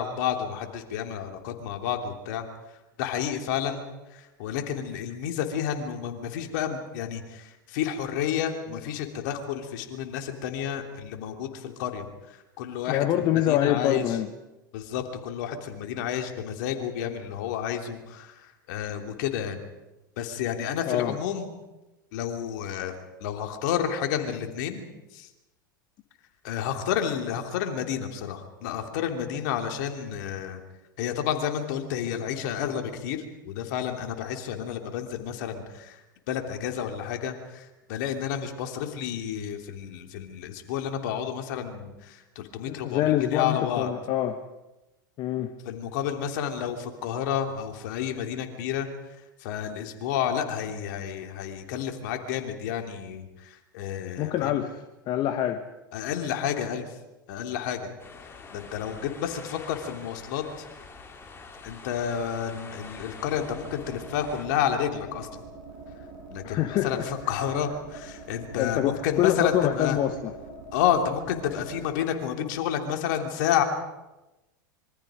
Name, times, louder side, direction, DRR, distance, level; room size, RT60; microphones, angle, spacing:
voice 1, 0.0-2.4 3.0-3.8 4.1-13.0 13.5-14.2 14.7-19.6 20.2-21.5 22.1-22.9 23.2-24.8 25.1-25.3 26.4-30.6 31.0-36.0 36.3-43.9 45.6-48.9 49.4-54.6 55.9-56.8 57.3-57.9 58.5-60.7 61.6-65.3 66.3-70.0 70.7-73.6, left 9 dB, 60° left, 5 dB, 3.2 m, -30 dB
voice 2, 12.9-14.3 20.9-21.2 42.7-44.4 45.2-45.5 54.2-55.6 66.4-67.1 68.6-70.3, left 12 dB, 45° left, 7 dB, 1.3 m, -25 dB
sound 1, 58.0-64.5, left 4 dB, 20° left, 4.0 m, -45 dB
sound 2, 63.2-71.8, right 2 dB, 55° right, 7.2 m, -44 dB
26.0 x 24.0 x 5.1 m, 1.0 s
hypercardioid pair, 90°, 11 cm